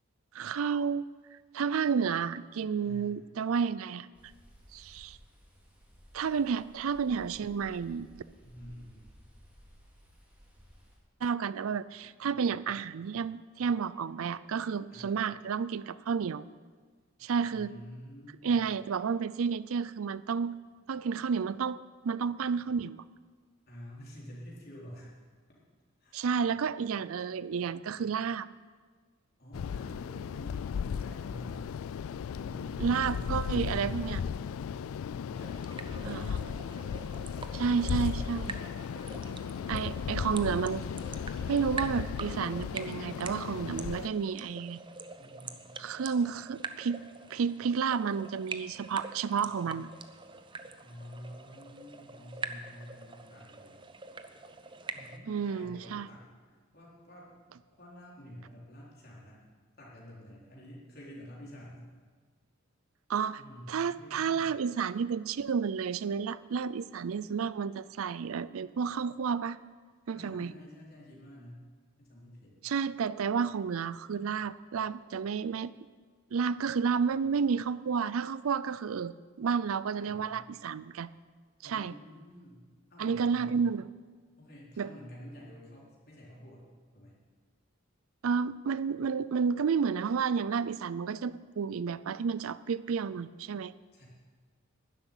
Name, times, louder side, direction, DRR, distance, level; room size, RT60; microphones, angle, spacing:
voice 1, 0.3-1.1 1.5-4.1 4.7-5.2 6.1-8.2 11.2-16.4 17.2-17.7 18.4-20.6 20.9-21.8 22.0-23.0 26.1-28.5 32.8-34.2 36.0-36.2 37.5-38.5 39.7-40.8 41.5-44.8 45.8-49.9 55.3-56.1 63.1-63.4 63.7-69.6 70.1-70.5 72.6-75.7 76.3-81.1 81.6-81.9 83.0-83.9 84.8-84.9 88.2-93.7, right 6 dB, 75° right, 16 dB, 0.4 m, -31 dB
voice 2, 2.8-3.3 8.4-9.1 14.9-15.3 17.5-18.6 23.7-25.1 25.5-25.6 26.0-26.2 29.4-32.0 32.3-34.6 35.4-36.6 45.2-45.6 50.8-53.9 54.9-57.4 57.8-59.4 59.8-61.9 63.4-64.6 70.1-71.6 72.0-72.6 79.9-80.4 81.6-82.6 82.9-83.6 84.4-86.6 86.9-87.2 93.9-94.1, equal, 45° left, -5 dB, 4.0 m, -49 dB
sound 1, 4.1-11.0, equal, 5° right, 2.7 m, -57 dB
sound 2, 29.5-44.1, left 7 dB, 75° left, 0.3 m, -36 dB
sound 3, 35.4-55.2, right 4 dB, 20° right, 0.5 m, -45 dB
11.5 x 7.8 x 9.9 m, 1.5 s
head